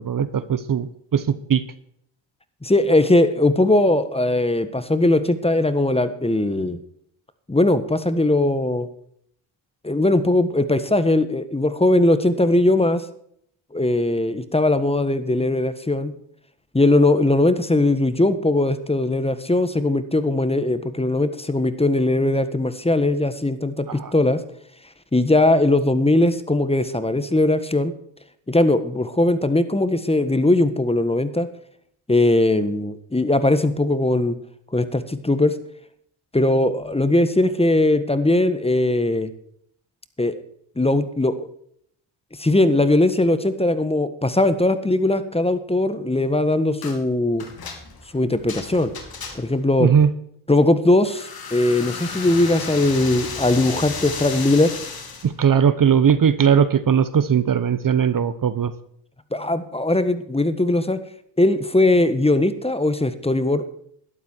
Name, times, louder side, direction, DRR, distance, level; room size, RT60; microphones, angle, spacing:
voice 1, 0.0-1.6 23.9-24.1 49.8-50.1 55.2-58.7, right 7 dB, 40° right, 14 dB, 1.1 m, -19 dB
voice 2, 2.6-6.8 7.5-8.9 9.8-13.0 13.7-16.1 16.7-24.4 25.1-27.9 28.5-31.5 32.1-34.4 34.7-35.6 36.3-39.3 40.2-40.4 40.8-41.5 42.4-47.5 48.1-48.9 49.3-49.9 50.5-54.7 59.3-61.0 61.4-63.7, left 2 dB, 10° left, 12 dB, 1.5 m, -19 dB
sound 1, 46.8-47.0 47.4-49.7 51.0-55.3, left 5 dB, 50° left, 3.6 m, -34 dB
12.5 x 12.0 x 4.6 m, 0.66 s
cardioid pair, 80°, 48 cm